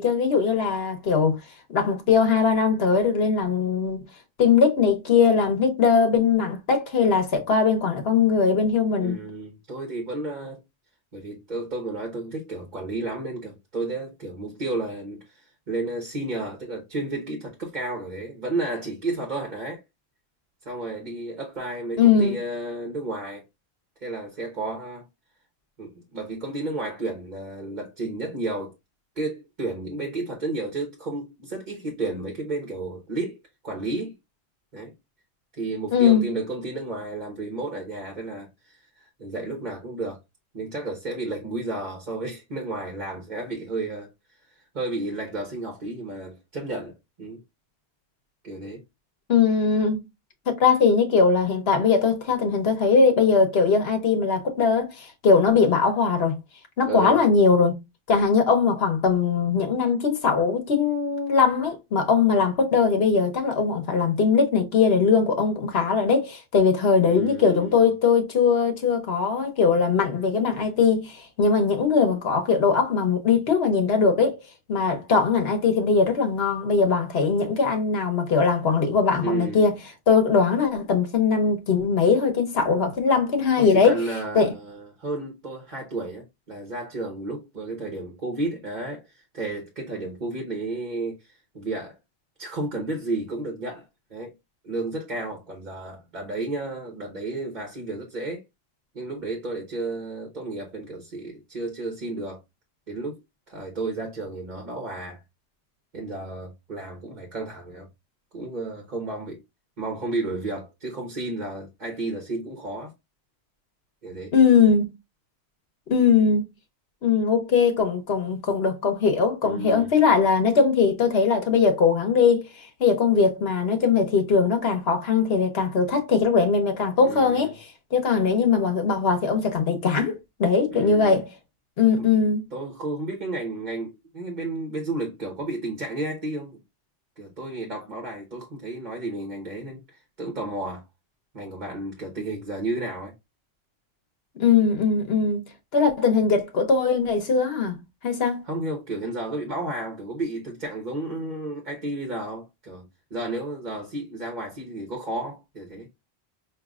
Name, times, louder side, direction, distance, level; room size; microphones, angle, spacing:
voice 1, 0.0-1.4 1.7-4.0 4.4-9.2 22.0-22.4 35.9-36.3 49.3-50.0 50.5-56.4 56.8-57.7 58.1-74.4 74.7-79.7 80.1-84.0 84.3-84.5 114.3-114.9 115.9-116.4 117.0-122.4 122.8-127.5 127.9-130.1 130.4-131.2 131.8-132.5 144.4-147.8 148.0-148.4, left 5 dB, 75° left, 1.0 m, -20 dB
voice 2, 9.0-10.6 11.1-19.8 20.6-23.4 24.0-25.1 25.8-28.7 29.2-34.2 34.7-34.9 35.6-40.2 40.5-44.1 44.7-47.4 48.4-48.8 56.9-57.2 67.1-67.8 79.2-79.7 83.6-92.0 92.4-93.8 94.1-94.3 94.6-98.4 98.9-102.4 102.9-103.2 103.5-105.2 105.9-107.9 108.3-109.4 109.8-112.9 114.0-114.3 119.4-119.9 127.0-127.5 130.7-131.1 132.0-132.1 132.5-136.6 137.2-140.8 141.3-143.1 148.5-155.9, right 2 dB, 50° right, 1.1 m, -32 dB
5.1 x 2.6 x 2.4 m
omnidirectional pair, 1.1 m